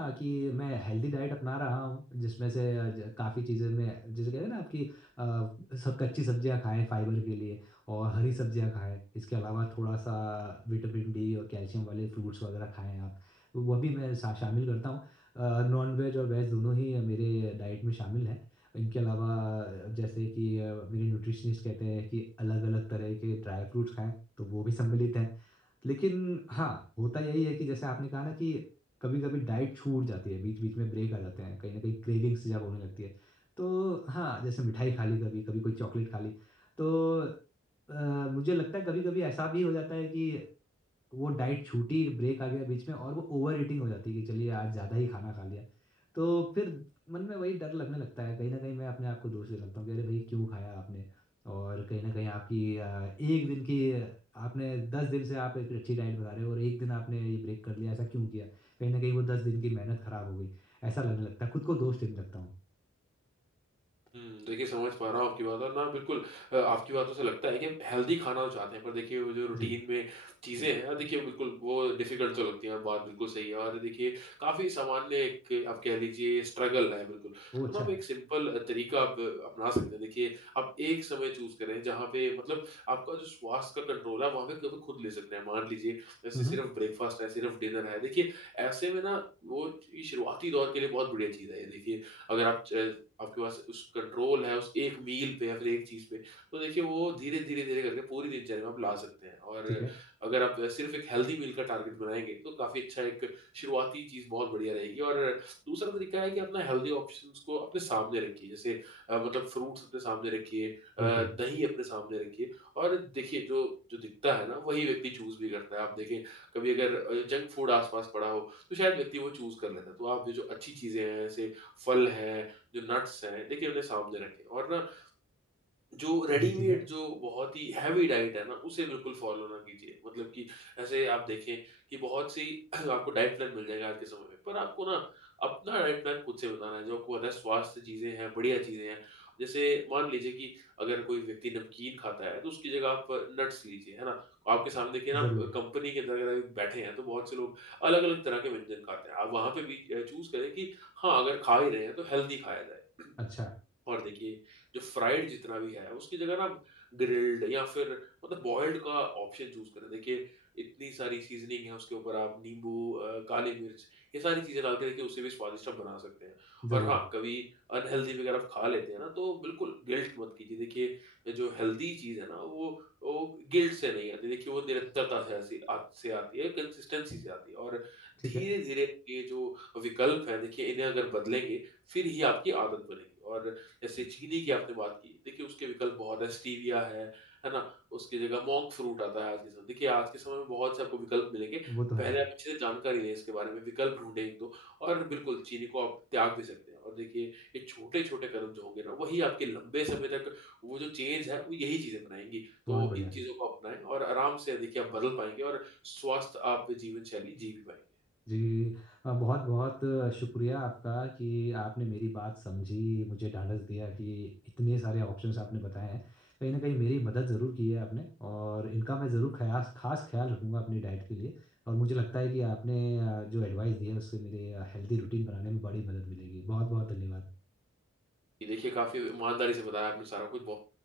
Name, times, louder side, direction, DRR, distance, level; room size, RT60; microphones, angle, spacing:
voice 1, 0.0-25.6 25.8-28.6 29.0-37.4 37.9-40.5 41.1-45.6 46.1-51.0 51.4-62.5 69.5-69.7 77.5-77.9 86.3-86.6 99.6-99.9 111.0-111.3 126.4-126.8 145.1-145.5 153.2-153.5 166.6-167.0 178.2-178.5 191.7-192.1 202.7-203.1 208.3-214.3 214.6-221.4 221.7-227.3, equal, 10° left, -2 dB, 2.7 m, -33 dB
voice 2, 64.1-125.0 125.9-144.1 144.4-152.8 153.0-153.1 153.9-158.0 158.2-160.2 160.8-163.7 164.1-167.4 167.7-172.7 173.0-181.6 181.9-185.1 185.4-202.4 202.7-207.7 228.4-230.5, right 1 dB, 30° right, -1 dB, 4.2 m, -34 dB
18.5 x 7.1 x 3.6 m, 0.31 s
head